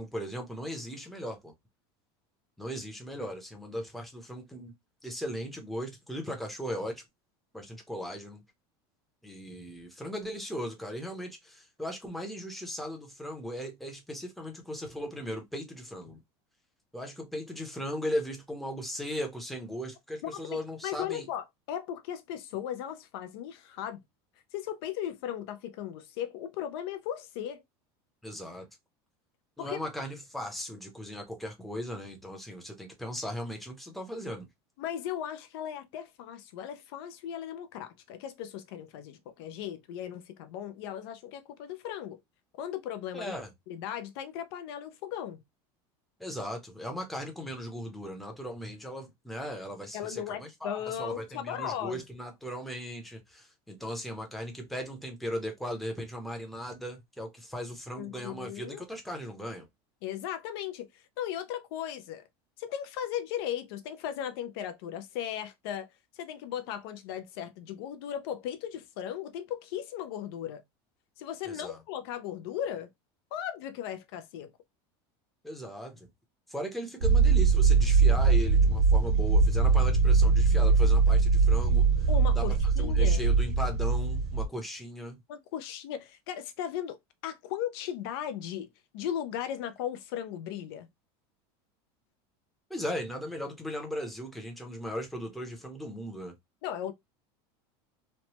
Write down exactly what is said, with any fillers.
por exemplo, não existe melhor, pô. Não existe melhor. Assim, é uma das partes do frango com excelente gosto. Inclusive para cachorro é ótimo. Bastante colágeno. E frango é delicioso, cara. E realmente, eu acho que o mais injustiçado do frango é, é especificamente o que você falou primeiro, o peito de frango. Eu acho que o peito de frango ele é visto como algo seco, sem gosto, porque as Não, pessoas elas não mas olha sabem. só, é porque as pessoas elas fazem errado. Se seu peito de frango tá ficando seco, o problema é você. Exato. Não é Porque, uma carne fácil de cozinhar qualquer coisa, né? Então, assim, você tem que pensar realmente no que você tá fazendo. mas eu acho que ela é até fácil. Ela é fácil e ela é democrática. É que as pessoas querem fazer de qualquer jeito e aí não fica bom e elas acham que é culpa do frango. Quando o problema da É, qualidade tá entre a panela e o fogão. exato. É uma carne com menos gordura. Naturalmente, ela, né, ela vai se Ela não ressecar é mais fácil, ela vai tão ter menos saborosa. gosto naturalmente. Então, assim, é uma carne que pede um tempero adequado, de repente uma marinada, que é o que faz o frango ganhar uma vida que Uhum. outras carnes não ganham. Exatamente. Não, e outra coisa, você tem que fazer direito, você tem que fazer na temperatura certa, você tem que botar a quantidade certa de gordura. Pô, peito de frango tem pouquíssima gordura. Se você não Exato. colocar gordura, óbvio que vai ficar seco. Exato. Fora que ele fica uma delícia, você desfiar ele de uma forma boa, fizer na panela de pressão desfiada pra fazer uma pasta de frango, Ou uma dá pra fazer um coxinha, recheio do empadão, uma coxinha. uma coxinha. Cara, você tá vendo a quantidade de lugares na qual o frango brilha? Pois é, e nada melhor do que brilhar no Brasil, que a gente é um dos maiores produtores de frango do mundo, né? Não, é o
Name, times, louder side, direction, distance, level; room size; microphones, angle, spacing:
voice 1, 0.0-1.5 2.6-4.7 5.0-7.0 7.5-8.4 9.2-16.2 16.9-21.3 28.2-28.7 29.6-34.5 43.1-43.5 46.2-59.7 71.5-71.8 75.4-76.1 76.5-82.5 82.8-85.2 92.7-96.3, equal, ahead, 0.6 m, -37 dB
voice 2, 20.2-24.0 24.5-27.6 29.6-29.8 34.8-42.2 42.6-43.3 43.7-45.4 49.9-52.0 58.0-58.8 60.0-62.3 62.6-65.9 66.1-70.6 71.2-72.9 73.3-74.5 82.1-83.2 85.3-87.0 87.2-88.7 88.9-90.9 96.6-96.9, left 10 dB, 70° left, 0.4 m, -37 dB
sound 1, 77.0-84.5, right 4 dB, 85° right, 1.3 m, -22 dB
3.1 x 2.0 x 2.9 m
supercardioid pair, 155°, 13 cm